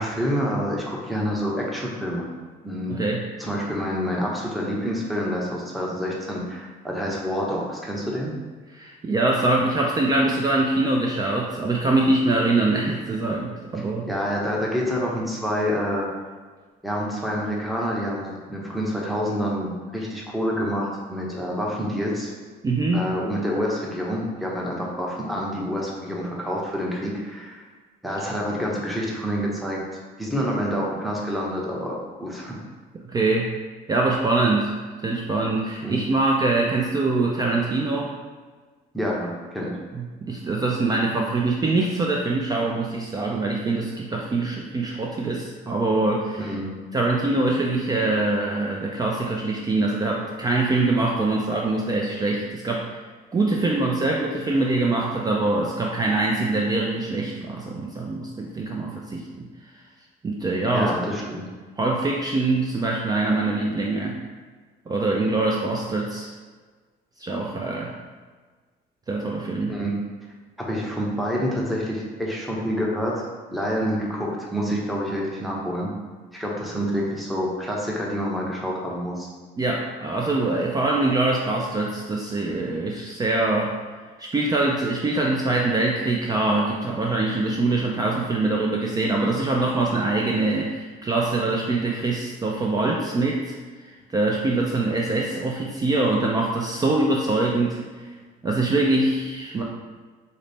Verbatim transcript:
Filme, aber ich gucke gerne so Actionfilme. Hm, Okay. zum Beispiel mein mein absoluter Lieblingsfilm, der ist aus zweitausendsechzehn, äh, der heißt War Dogs. Kennst du den? Ja, sag, ich habe es dann, glaube ich, sogar im Kino geschaut, aber ich kann mich nicht mehr erinnern, ehrlich gesagt. Aber Ja, ja, da da geht's einfach um zwei äh, ja, um zwei Amerikaner, die haben so in den frühen zweitausendern richtig Kohle gemacht mit, äh, Waffendeals, äh, mhm. mit der U S-Regierung. Die haben halt einfach Waffen an die U S-Regierung verkauft für den Krieg. Ja, es hat einfach die ganze Geschichte von denen gezeigt. Die sind dann am Ende auch im Knast gelandet, aber gut. Okay. Ja, aber spannend. Sehr spannend. Ich Mhm. mag, äh, kennst du Tarantino? Ja, kenne ich. Ich, das das sind meine Favoriten. Ich bin nicht so der Filmschauer, muss ich sagen, weil ich finde, es gibt auch viel, Sch- viel Schrottiges. Aber Mhm. Tarantino ist wirklich äh, der Klassiker schlechthin. Also der hat keinen Film gemacht, wo man sagen muss, der ist schlecht. Es gab gute Filme und sehr gute Filme, die er gemacht hat, aber es gab keinen einzigen, der wirklich schlecht war. Also man sagen muss, den den kann man verzichten. Und äh, Ja, ja, das stimmt. Pulp Fiction zum Beispiel einer meiner Lieblinge. Oder Inglourious Basterds. Das ist auch äh, sehr toller Film. Mhm. Habe ich von beiden tatsächlich echt schon viel gehört, leider nie geguckt. Muss ich, glaube ich, wirklich nachholen. Ich glaube, das sind wirklich so Klassiker, die man mal geschaut haben muss. Ja, also äh, vor allem Inglourious Basterds, das äh, ist sehr, spielt halt, spielt halt im Zweiten Weltkrieg, klar, gibt halt wahrscheinlich in der Schule schon tausend Filme darüber gesehen, aber das ist halt nochmals eine eigene Klasse, weil da spielt der Christopher Waltz mit, der spielt halt so einen S S-Offizier und der macht das so überzeugend, das ist wirklich,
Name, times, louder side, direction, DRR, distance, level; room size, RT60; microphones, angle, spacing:
voice 1, 0.0-2.3 2.6-3.0 3.4-8.3 11.6-11.7 14.1-16.1 16.8-22.3 22.9-27.6 28.0-29.8 30.2-32.6 35.8-36.0 38.9-39.8 46.4-46.7 60.7-61.5 69.7-69.9 70.6-73.2 73.5-75.9 76.3-79.3, equal, ahead, -4 dB, 0.7 m, -27 dB
voice 2, 2.9-3.2 8.8-14.1 22.6-23.1 33.0-33.5 33.9-34.7 35.0-38.1 39.9-46.5 46.9-53.0 53.3-59.5 60.2-60.9 61.8-64.2 64.9-66.3 67.2-67.9 69.1-69.8 79.6-83.8 84.2-93.6 93.8-98.1 98.4-99.6, right 2 dB, 25° right, -1 dB, 0.3 m, -23 dB
4.0 x 2.0 x 3.4 m, 1.4 s
cardioid pair, 110°, 17 cm